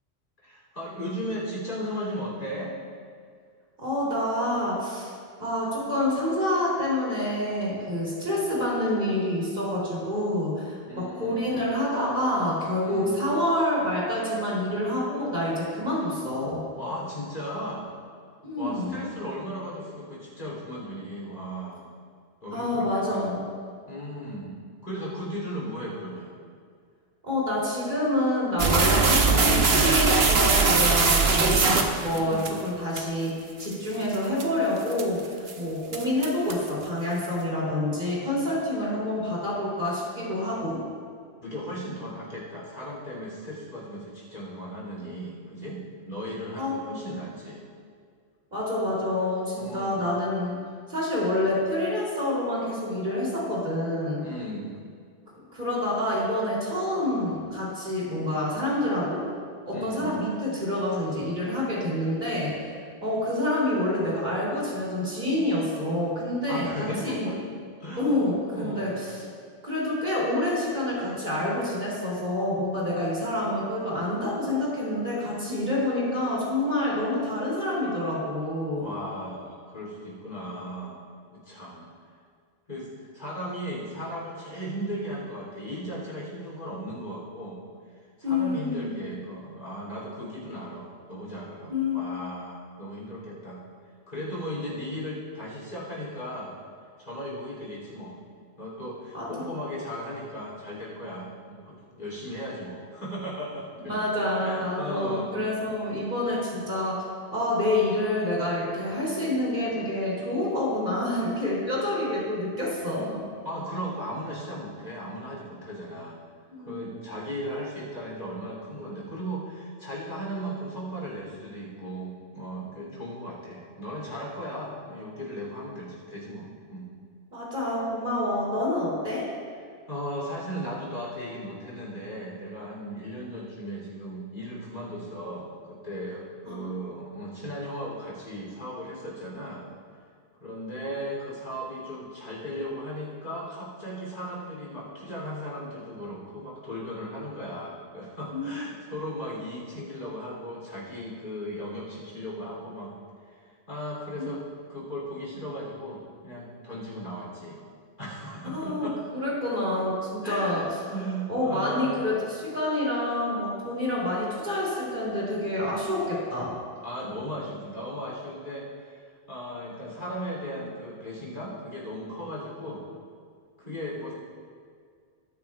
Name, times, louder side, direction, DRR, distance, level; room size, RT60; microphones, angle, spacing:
voice 1, 0.4-2.8 10.9-11.4 12.8-13.3 16.8-17.9 18.6-21.9 22.4-23.3 23.9-24.6 24.8-26.3 32.1-32.5 41.4-47.6 49.6-50.0 54.2-54.7 59.7-60.1 66.5-67.4 67.8-68.2 68.5-69.0 78.8-81.0 81.3-82.1 82.7-87.6 88.2-93.6 94.1-96.5 97.0-98.2 98.6-104.0 104.4-105.4 113.4-116.2 116.7-126.9 129.9-139.6 140.4-152.9 153.3-154.4 154.7-157.6 158.0-159.0 160.2-162.0 166.8-169.0 169.3-172.9 173.6-174.1, equal, 45° left, -5 dB, 3.5 m, -36 dB
voice 2, 3.8-5.1 5.4-16.6 18.4-18.9 22.5-23.5 27.2-35.2 35.6-40.8 46.6-46.8 48.5-50.6 50.9-54.2 55.5-59.2 59.7-62.7 63.0-67.3 68.0-69.2 69.6-78.9 88.2-89.0 91.7-92.1 99.1-99.5 103.9-107.0 107.3-113.2 116.5-116.9 127.3-129.3 136.5-136.7 148.3-148.6 154.2-154.3 158.4-160.6 161.3-166.6, left 1 dB, 45° right, -6 dB, 3.5 m, -27 dB
sound 1, 28.6-32.5 33.0-33.1 33.6-33.7 34.1-34.4 34.9-35.2 35.5-35.6 35.9-36.7, right 4 dB, 65° right, 1.2 m, -21 dB
19.5 x 9.6 x 2.5 m, 2.1 s
omnidirectional pair, 1.1 m